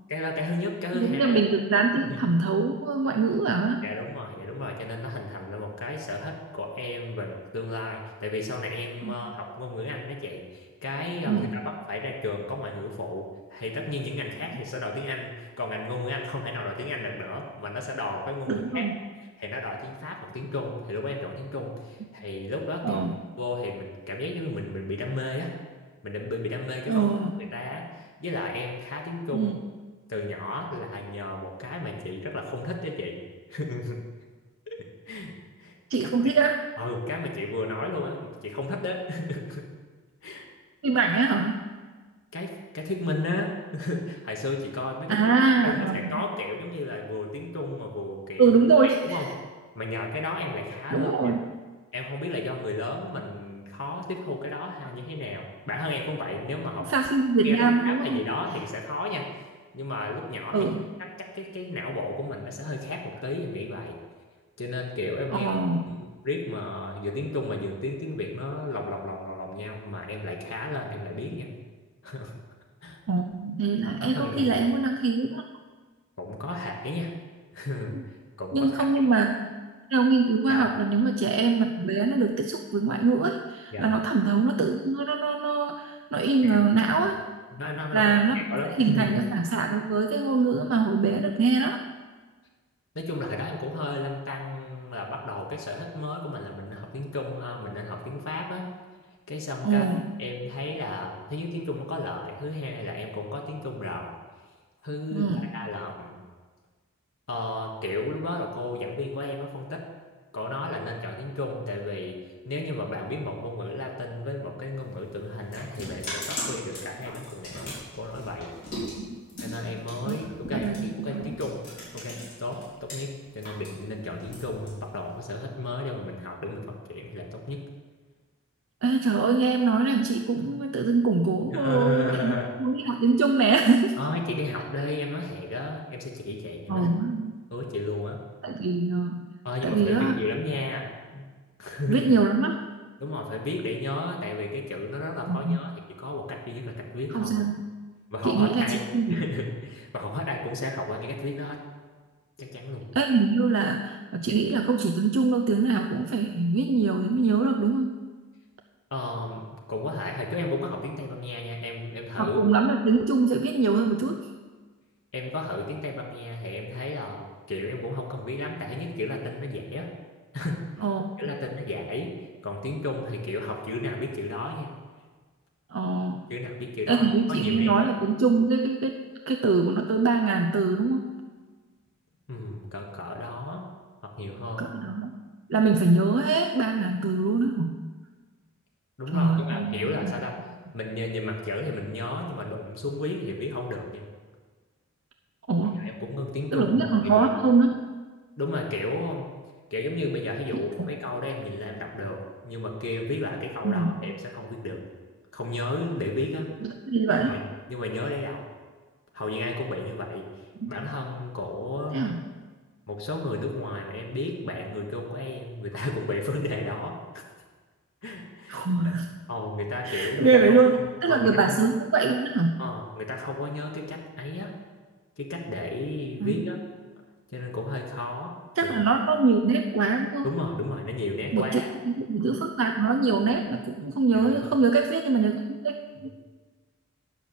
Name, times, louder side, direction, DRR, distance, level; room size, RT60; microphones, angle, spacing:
voice 1, 0.1-1.4 2.0-2.2 3.8-11.6 11.9-18.9 19.4-23.1 23.4-25.5 26.0-27.1 27.4-29.5 30.1-33.2 33.5-34.0 34.7-35.7 36.0-36.3 36.8-39.7 40.2-40.5 42.3-45.2 45.6-48.6 48.8-49.3 49.7-51.3 51.9-56.9 57.4-59.3 59.7-60.7 61.2-63.9 64.6-65.5 65.9-71.5 72.0-72.3 72.8-73.0 73.8-74.7 76.2-77.1 77.5-78.0 78.4-79.1 80.5-80.8 83.7-83.9 86.4-86.6 87.0-87.1 87.5-88.0 88.3-89.2 92.9-98.7 99.3-99.8 100.2-104.1 104.8-106.2 107.3-109.9 110.3-112.2 112.5-118.5 119.4-121.6 121.9-127.6 131.5-132.5 134.0-136.9 137.5-138.2 139.4-141.3 141.6-142.1 143.0-145.7 146.0-147.3 148.1-148.8 149.1-151.6 152.4-152.8 154.3-154.4 158.9-162.4 165.1-169.9 170.3-170.6 171.2-174.7 176.3-177.9 182.3-183.7 184.0-184.7 189.0-190.3 190.7-194.0 195.8-197.3 198.4-199.3 199.7-204.8 205.3-206.5 207.2-207.4 207.7-208.4 209.1-212.1 212.9-217.2 218.0-218.9 219.3-220.4 220.8-221.6 222.6-224.5 225.2-226.6 227.3-228.3 228.6-228.7 230.2-231.7 234.1-234.5 236.0-236.1, left 2 dB, 75° left, 0 dB, 1.2 m, -33 dB
voice 2, 0.9-3.8 9.0-9.2 11.3-11.5 18.5-18.9 22.8-23.1 26.9-27.3 29.3-29.6 35.9-36.6 40.8-41.7 45.1-46.3 48.4-49.2 50.9-51.4 56.9-58.2 60.5-60.8 65.3-65.8 73.1-75.5 77.9-78.0 78.5-79.5 79.9-87.2 87.9-88.4 88.8-91.8 99.6-100.1 105.1-105.5 118.8-119.1 120.0-120.2 120.5-121.3 128.8-132.3 132.6-134.0 136.7-137.4 138.4-139.3 139.6-140.1 141.9-142.6 145.3-145.6 147.1-147.6 148.2-149.2 152.9-157.9 162.2-164.2 170.8-171.1 175.7-176.3 176.9-179.0 179.3-181.1 184.6-185.2 185.5-187.8 189.1-190.1 195.5-195.9 196.5-197.9 200.8-200.9 203.6-204.0 206.6-207.4 210.6-210.7 211.9-212.2 218.5-219.2 219.8-222.6 226.2-226.5 228.6-230.3 231.3-231.6 231.9-236.1, right 4 dB, 80° right, 4 dB, 0.6 m, -23 dB
sound 1, 114.8-122.9 123.3-125.2, left 1 dB, 45° left, 3.8 m, -38 dB
10.0 x 6.3 x 6.9 m, 1.4 s
head